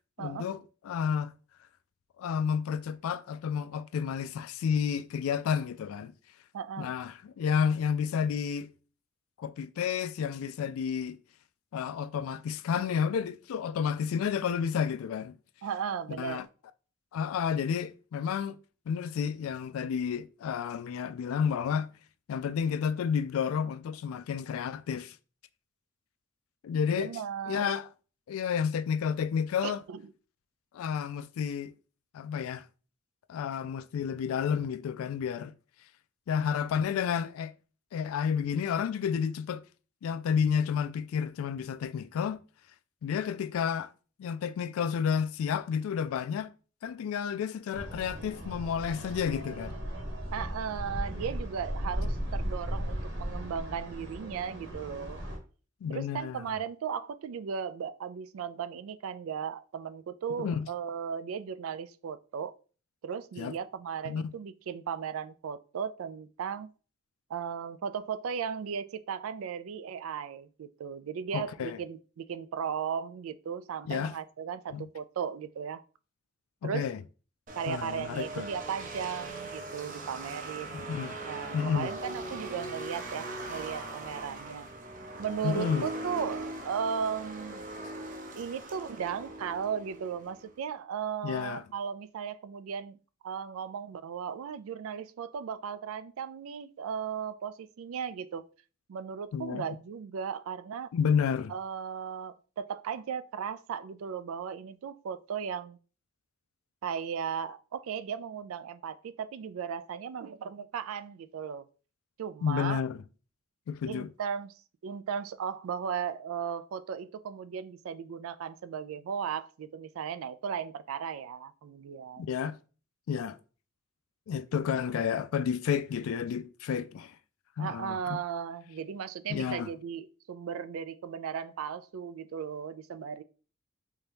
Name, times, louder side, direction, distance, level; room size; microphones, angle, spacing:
voice 1, 0.2-1.3 2.2-6.1 6.8-8.7 9.4-11.2 11.7-15.3 16.2-16.4 17.1-18.6 18.9-21.9 22.3-25.2 26.6-27.1 27.5-27.9 28.3-29.8 30.7-31.7 32.1-32.6 33.3-35.5 36.3-37.5 37.9-39.6 40.0-42.4 43.0-43.9 44.2-46.5 46.8-49.8 55.8-56.4 60.4-60.7 63.4-63.6 64.1-64.2 71.3-71.8 73.9-74.1 74.7-74.9 76.6-77.0 77.7-78.5 80.7-81.2 81.5-81.9 85.4-85.9 91.2-91.6 99.3-99.6 100.9-101.5 112.4-113.0 113.7-114.1 122.2-122.6 123.1-123.4 124.3-127.1 127.6-128.2 129.3-129.7, left 7 dB, 85° left, 0.3 m, -31 dB
voice 2, 6.5-6.9 15.6-16.5 26.9-27.8 29.6-30.1 50.3-55.2 55.9-62.5 63.0-66.7 67.3-75.8 76.6-76.9 77.6-80.8 81.3-84.7 85.2-87.7 88.4-93.0 93.2-98.4 98.9-100.9 101.5-105.8 106.8-111.7 112.2-112.8 113.9-114.5 114.8-122.3 127.6-133.2, right 7 dB, 85° right, 0.3 m, -36 dB
sound 1, 47.7-55.4, equal, 55° right, 1.0 m, -36 dB
sound 2, 77.5-90.5, right 2 dB, 40° right, 0.6 m, -40 dB
3.4 x 2.8 x 3.4 m
head